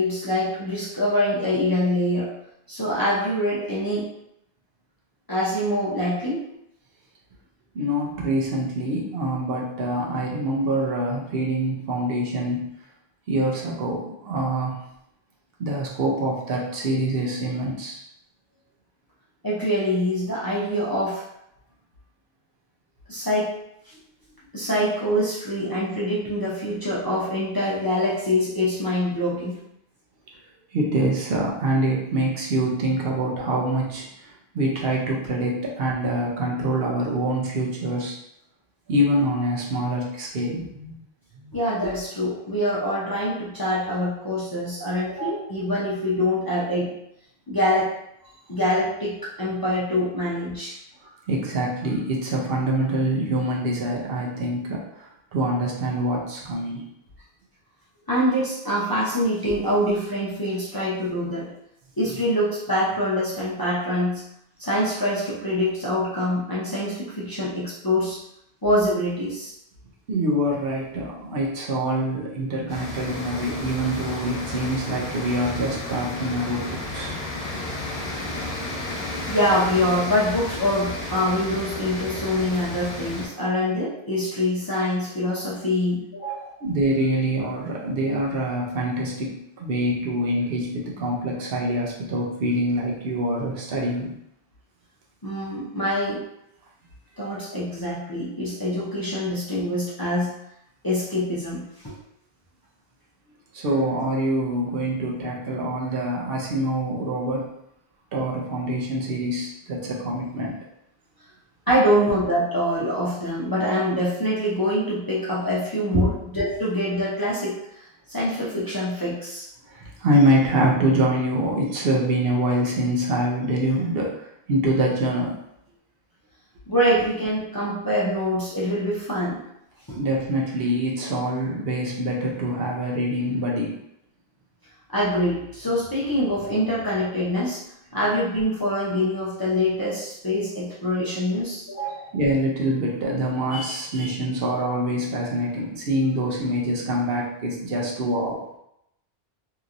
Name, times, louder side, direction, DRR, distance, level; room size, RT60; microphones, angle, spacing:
voice 1, 0.0-2.3 2.7-4.1 5.3-6.5 19.4-21.2 23.1-23.5 23.8-23.9 24.5-29.6 41.5-46.9 47.5-47.9 48.5-50.8 58.1-61.5 62.0-64.2 64.6-68.2 68.6-69.5 79.3-86.5 95.2-96.2 97.2-100.3 100.8-101.9 111.7-117.6 118.1-119.5 126.7-129.4 129.9-130.0 134.9-137.6 137.9-142.1, left 1 dB, 25° left, -8 dB, 0.5 m, -24 dB
voice 2, 7.7-12.7 13.3-14.8 15.6-18.0 30.7-34.1 34.5-38.1 38.9-41.0 41.4-41.5 51.3-56.8 70.1-77.2 86.6-94.1 103.5-107.5 108.1-110.6 115.9-116.1 119.7-125.3 130.0-133.7 142.1-148.4, right 1 dB, 70° right, -2 dB, 0.9 m, -25 dB
sound 1, 72.7-83.3, left 2 dB, 45° left, 1.0 m, -33 dB
2.9 x 2.7 x 2.5 m, 0.79 s
omnidirectional pair, 1.0 m